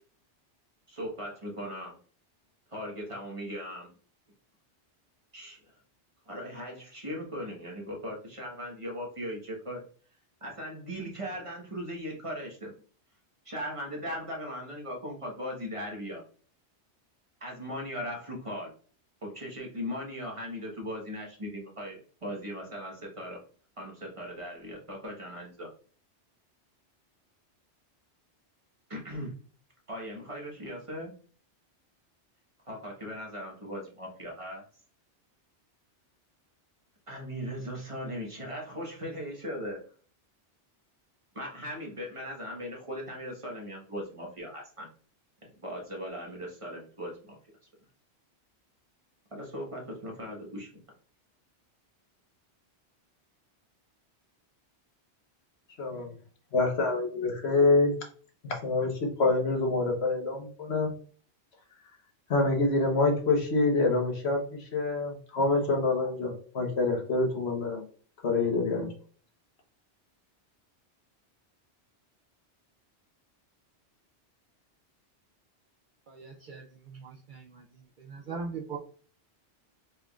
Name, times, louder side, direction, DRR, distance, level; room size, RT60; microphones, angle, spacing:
voice 1, 0.9-2.0 2.7-3.9 5.3-5.7 6.3-9.8 10.4-12.7 13.4-16.2 17.4-18.7 19.2-23.4 23.8-25.7 28.9-29.3 29.9-31.1 32.7-34.6 37.1-39.8 41.3-44.9 45.5-47.4 49.3-50.7, equal, 30° right, -1 dB, 1.2 m, -38 dB
voice 2, 55.8-56.1 56.5-57.9 58.4-58.9 59.2-60.9 62.3-67.8 68.2-68.9, left 3 dB, 65° left, 1 dB, 1.2 m, -26 dB
voice 3, 76.1-77.7 78.0-78.8, right 4 dB, 55° right, 0 dB, 0.6 m, -40 dB
4.3 x 3.5 x 2.3 m, 0.43 s
omnidirectional pair, 1.2 m